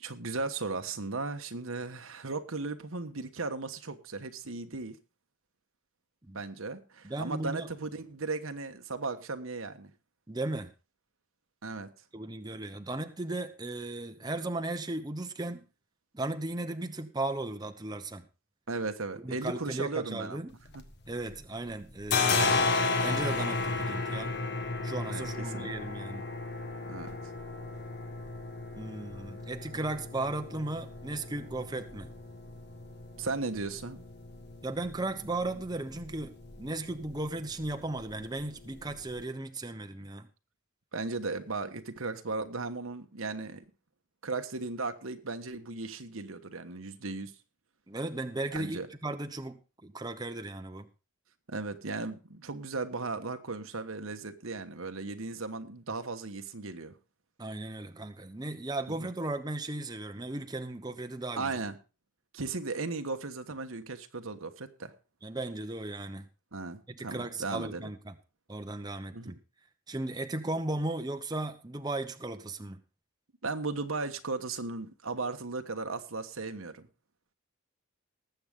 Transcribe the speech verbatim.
Çok güzel soru aslında. Şimdi Rock Lollipop'un bir iki aroması çok güzel. Hepsi iyi değil bence. Ben Ama Danette bunu Pudding direkt hani sabah akşam ye yani. değil mi? Evet. Puding öyle ya. Danetti'de e, her zaman her şey ucuzken Danetti yine de bir tık pahalı olurdu hatırlarsan. Evet, evet. Bu elli kuruş kaliteliye alıyordum ben kaçardı. onu. Evet, aynen. E, bence de Danetti puding ya. Şu an olsa Evet, şunu bile yerim kesinlikle. yani. Evet. Hmm. Eti Kraks baharatlı mı? Nesquik gofret mi? Sen ne diyorsun? Ya ben Kraks baharatlı derim çünkü Nesquik bu gofret işini yapamadı bence. Ben hiç birkaç sefer yedim hiç sevmedim ya. Bence de ba- Eti Kraks baharatlı hem onun yani Kraks dediğinde akla ilk bence bu yeşil geliyordur yani yüzde yüz Evet ben belki de ilk bence. çıkardığı çubuk krakerdir yani bu. Evet yani çok güzel baharatlar koymuşlar ve lezzetli yani böyle yediğin zaman daha fazla yesin geliyor. Aynen öyle kanka. Ne ya Hı hı. gofret olarak ben şeyi seviyorum ya ülkenin gofreti daha güzel. Aynen. Kesinlikle en iyi gofret zaten bence ülke çikolatalı gofret de. Ya bence de o yani. Ha, Eti tamam Kraks devam alır edelim. kanka. Oradan devam Hı hı. ettim. Şimdi eti combo mu yoksa Dubai çikolatası mı? Ben bu Dubai çikolatasının abartıldığı kadar asla sevmiyorum.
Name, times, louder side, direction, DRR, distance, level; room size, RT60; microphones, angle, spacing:
voice 1, 0.0-5.0 6.3-9.9 11.6-11.9 18.7-20.4 25.1-25.7 26.8-27.2 33.2-34.0 40.9-43.6 44.2-47.3 48.5-48.9 51.5-57.0 58.9-59.1 61.3-61.8 62.3-64.9 66.5-67.9 69.1-69.4 73.4-76.9, right 3 dB, 85° right, 8 dB, 1.3 m, -36 dB
voice 2, 7.0-7.7 10.3-10.7 12.1-15.6 16.1-18.2 19.2-20.5 21.1-22.7 23.0-24.3 24.8-26.2 28.7-32.1 34.6-40.3 47.9-50.9 57.4-61.5 65.2-66.3 66.9-68.1 68.5-69.4 69.9-72.8, right 2 dB, 20° right, 7 dB, 0.9 m, -36 dB
thumbtack strike on low piano strings, 20.5-21.5 21.7-39.2, left 3 dB, 55° left, 1.5 m, -34 dB
19.5 x 8.0 x 3.7 m, 0.31 s
head